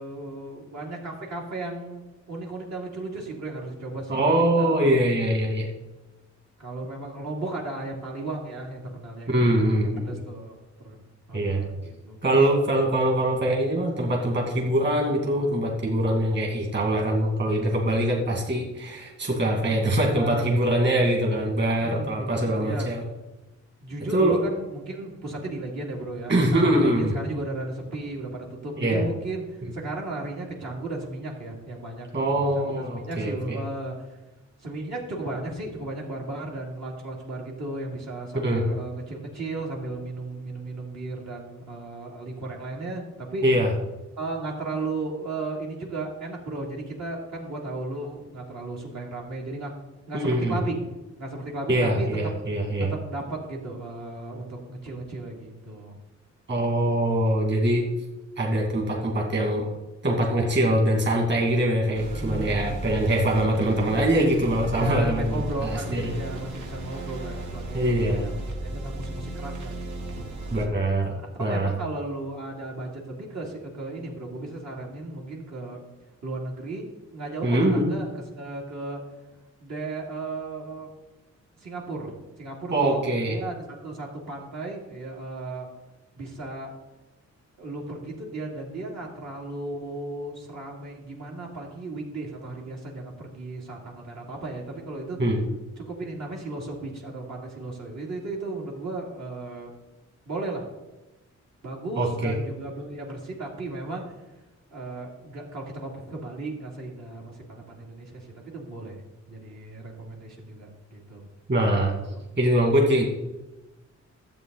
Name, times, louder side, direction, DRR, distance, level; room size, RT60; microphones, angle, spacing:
voice 1, 0.0-5.0 6.6-10.6 10.8-11.0 11.3-12.1 20.1-20.7 21.8-22.9 23.8-34.2 34.6-43.5 44.2-49.7 50.1-50.9 51.2-52.1 52.8-56.0 62.1-63.1 64.7-70.2 71.3-75.8 76.2-76.9 77.1-78.1 78.4-79.0 79.6-80.9 81.6-83.0 83.3-83.5 83.8-85.7 86.2-86.7 87.6-95.2 95.8-99.7 100.3-100.7 101.6-104.1 104.7-109.0 109.3-111.3 112.0-112.2, right 2 dB, 70° right, -2 dB, 2.7 m, -35 dB
voice 2, 4.1-5.7 9.3-10.2 11.3-11.7 12.2-23.0 24.1-24.4 26.3-27.1 28.8-29.0 29.6-29.7 32.1-33.6 38.4-38.6 43.4-43.7 50.1-50.6 51.7-52.9 56.5-57.8 58.4-59.7 60.0-66.1 67.7-68.3 70.5-71.1 71.4-71.7 77.4-77.9 82.7-83.4 95.2-95.4 102.0-102.3 111.5-111.9 112.4-113.0, right 1 dB, 40° right, 0 dB, 2.4 m, -23 dB
sound 1, 61.9-70.7, right 1 dB, 90° right, 1.6 m, -35 dB
12.0 x 8.1 x 4.0 m, 1.0 s
cardioid pair, 90°, 29 cm